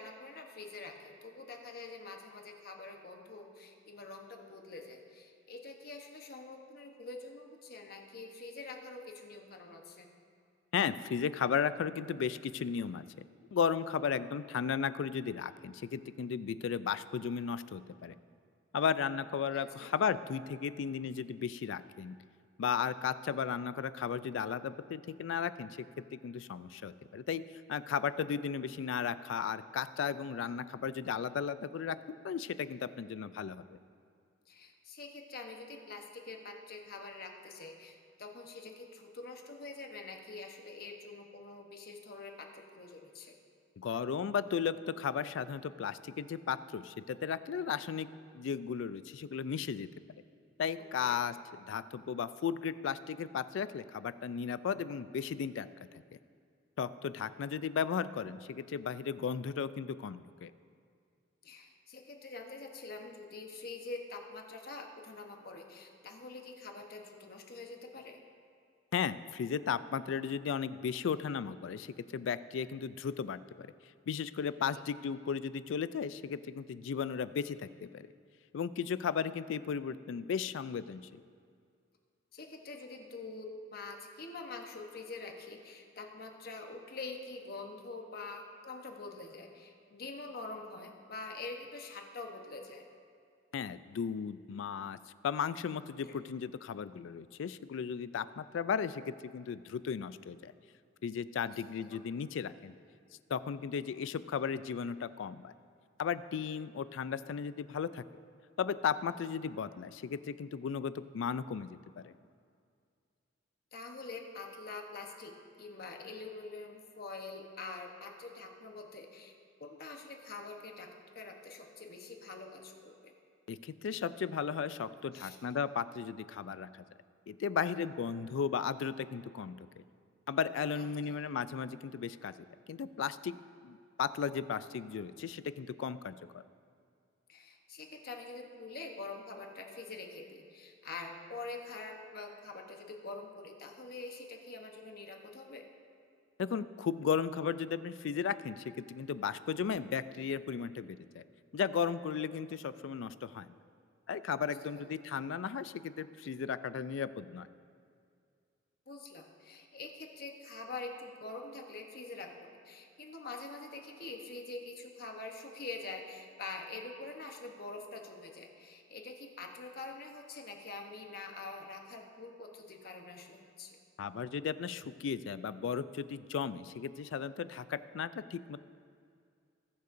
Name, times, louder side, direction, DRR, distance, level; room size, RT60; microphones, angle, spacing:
voice 1, 0.0-10.1 19.5-19.9 34.5-43.4 50.8-51.2 61.4-68.2 82.3-92.9 96.1-96.2 101.4-102.0 113.7-119.3 119.6-120.9 121.1-123.1 125.1-125.4 130.7-131.2 137.3-145.7 154.8-154.9 158.9-173.8, left 3 dB, 55° left, 3 dB, 1.0 m, -45 dB
voice 2, 10.7-13.0 13.5-18.1 18.7-22.2 22.6-25.9 26.1-27.4 27.7-32.0 32.2-33.8 43.8-48.1 48.3-49.9 50.6-51.3 51.7-55.7 56.8-60.5 68.9-73.7 74.1-78.1 78.5-81.2 93.5-95.0 95.2-100.5 101.0-102.7 103.3-105.5 106.0-108.0 108.6-112.1 123.5-126.8 127.3-129.7 130.3-132.3 132.7-133.4 133.6-136.4 146.4-151.2 151.5-153.5 154.1-157.5 174.0-178.6, left 7 dB, 80° left, 15 dB, 0.3 m, -35 dB
19.5 x 6.6 x 2.6 m, 2.2 s
head